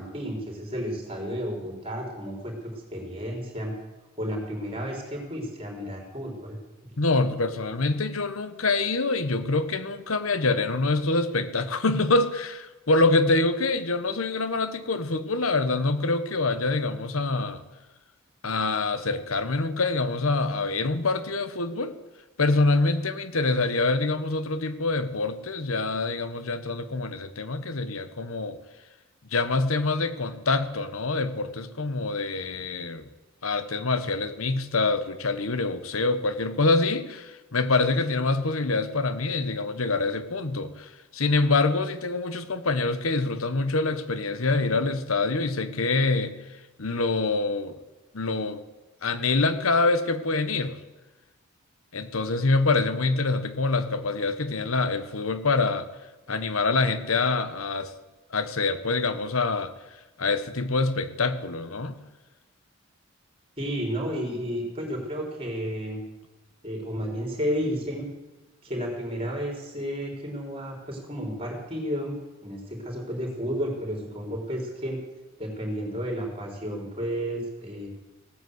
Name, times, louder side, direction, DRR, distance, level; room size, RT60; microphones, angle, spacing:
voice 1, 0.0-3.8 4.2-6.6 63.6-66.0 66.6-68.0 68.6-75.0 75.4-77.9, equal, 25° right, 0 dB, 4.0 m, -32 dB
voice 2, 7.0-17.6 18.4-21.9 22.4-28.6 29.3-33.1 33.4-46.3 46.8-47.8 48.1-48.6 49.0-50.8 51.9-55.9 56.3-57.9 58.3-59.7 60.2-62.0, left 3 dB, 85° left, 11 dB, 1.2 m, -25 dB
17.0 x 9.6 x 8.0 m, 1.1 s
head